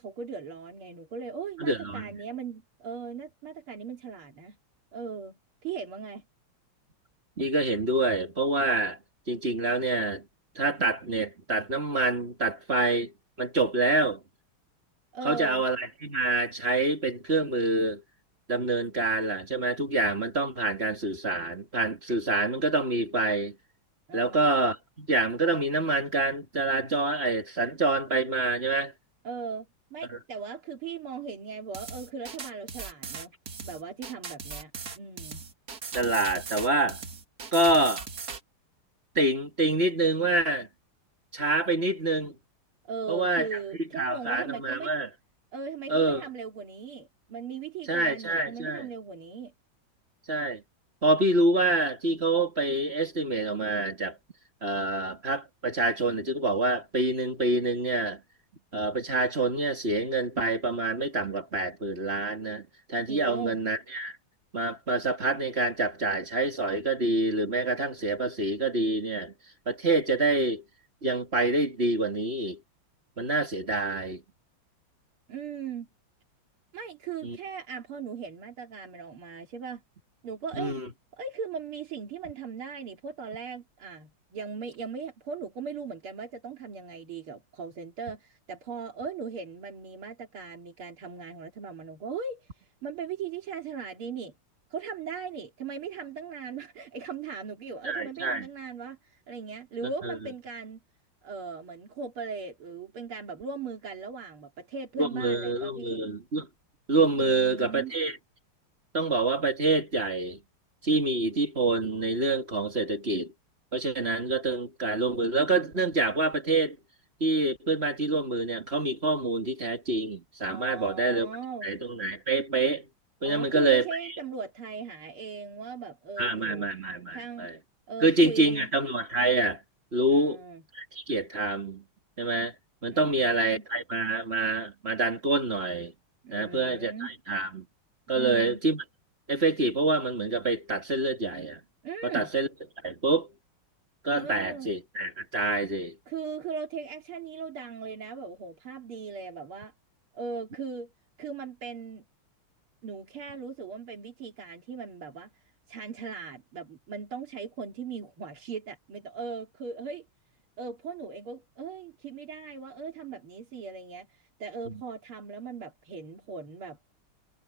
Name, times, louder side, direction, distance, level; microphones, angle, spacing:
voice 1, 0.0-4.6 4.9-6.2 15.1-15.7 24.1-24.6 29.2-33.3 33.6-34.7 35.0-35.4 42.8-44.9 45.5-49.5 63.1-63.6 75.3-75.9 76.7-79.8 80.2-80.8 81.2-94.3 94.7-100.8 101.2-106.1 107.2-107.9 120.4-121.7 123.2-126.7 127.1-127.5 127.9-128.7 130.1-130.6 132.9-133.6 136.2-137.1 138.1-138.6 141.8-142.3 144.2-144.7 146.1-149.7 150.1-150.9 151.2-152.0 152.8-155.3 155.7-160.0 160.6-166.8, right 5 dB, 85° right, 3.3 m, -38 dB
voice 2, 1.6-2.1 7.4-9.0 9.3-10.3 10.5-14.2 15.2-18.0 18.5-23.6 24.1-28.9 30.1-30.2 35.9-37.0 37.5-38.1 39.1-40.7 41.3-42.3 43.1-43.6 44.0-45.1 45.9-46.3 47.9-48.9 50.3-50.6 51.0-54.2 54.6-58.2 58.7-64.2 64.5-69.3 69.7-70.6 71.0-72.6 73.2-74.2 77.2-77.4 80.5-80.9 97.8-98.5 100.0-100.2 105.0-106.5 106.9-108.2 108.9-110.4 110.8-113.3 113.7-116.8 117.2-121.4 121.6-122.9 123.2-124.0 126.2-127.6 128.0-129.6 129.9-130.4 130.7-131.8 132.2-132.5 132.8-135.9 136.3-137.7 138.1-138.8 139.3-141.6 142.0-142.5 142.8-143.3 144.0-146.0 164.7-164.8, right 2 dB, 30° right, 2.7 m, -27 dB
spacked out, 31.7-38.4, right 5 dB, 45° right, 2.1 m, -39 dB
omnidirectional pair, 2.3 m